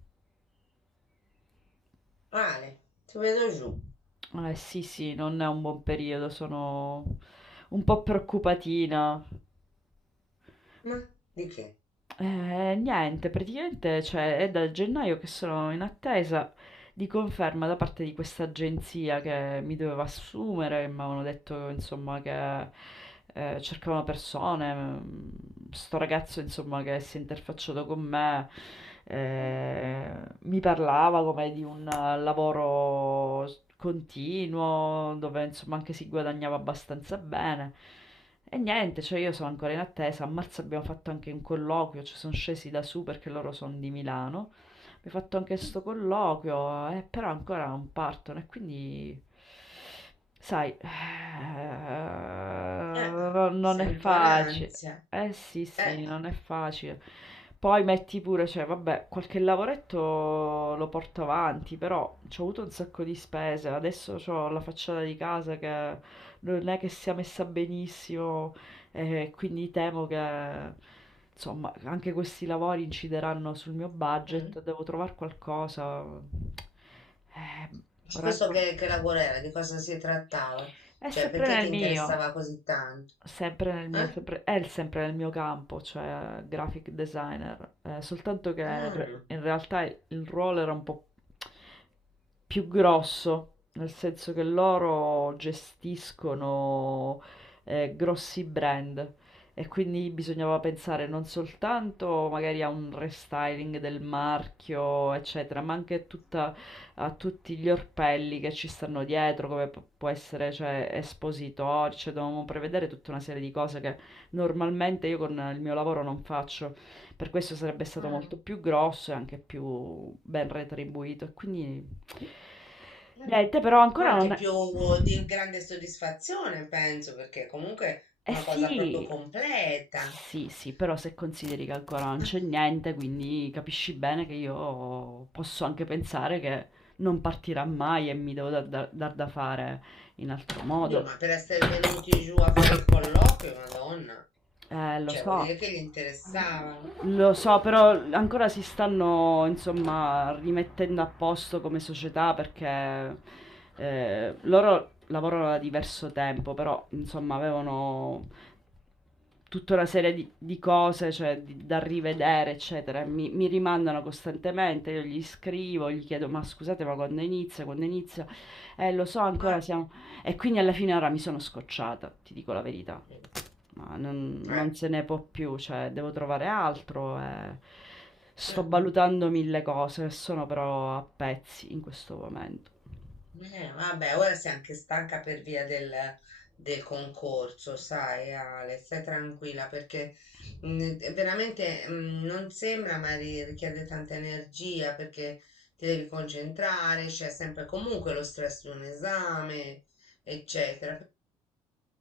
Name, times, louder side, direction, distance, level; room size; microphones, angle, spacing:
voice 1, 2.3-2.8 3.1-3.7 10.8-11.1 11.4-11.7 29.4-29.5 45.6-45.8 52.9-53.3 53.8-55.0 55.8-56.2 74.3-74.5 78.0-80.7 81.1-83.0 83.9-84.2 88.6-89.2 118.0-118.4 123.2-123.3 124.0-128.0 128.3-130.2 132.2-132.3 140.8-144.2 145.1-146.9 169.4-169.6 173.1-173.3 174.4-174.7 178.5-178.8 183.3-199.8 200.0-201.0, left 4 dB, 35° left, 1.8 m, -32 dB
voice 2, 4.3-9.2 12.2-25.3 25.7-33.6 33.8-38.1 38.5-44.5 44.8-49.2 49.5-50.1 50.4-54.7 55.1-71.0 71.4-76.5 76.9-77.0 77.3-77.8 78.1-78.5 80.7-82.2 83.2-87.6 87.8-90.9 91.6-91.8 92.5-93.4 93.8-99.1 99.6-106.0 106.3-109.7 110.0-124.4 124.7-125.2 128.3-129.1 130.0-136.6 137.0-141.0 141.5-142.0 142.6-143.0 143.2-143.8 144.7-145.4 146.3-154.8 155.1-158.5 159.5-172.0 172.3-173.0 173.8-178.1 178.4-182.6, equal, ahead, 0.8 m, -30 dB
5.0 x 2.3 x 3.9 m
figure-of-eight pair, 50°, 18 cm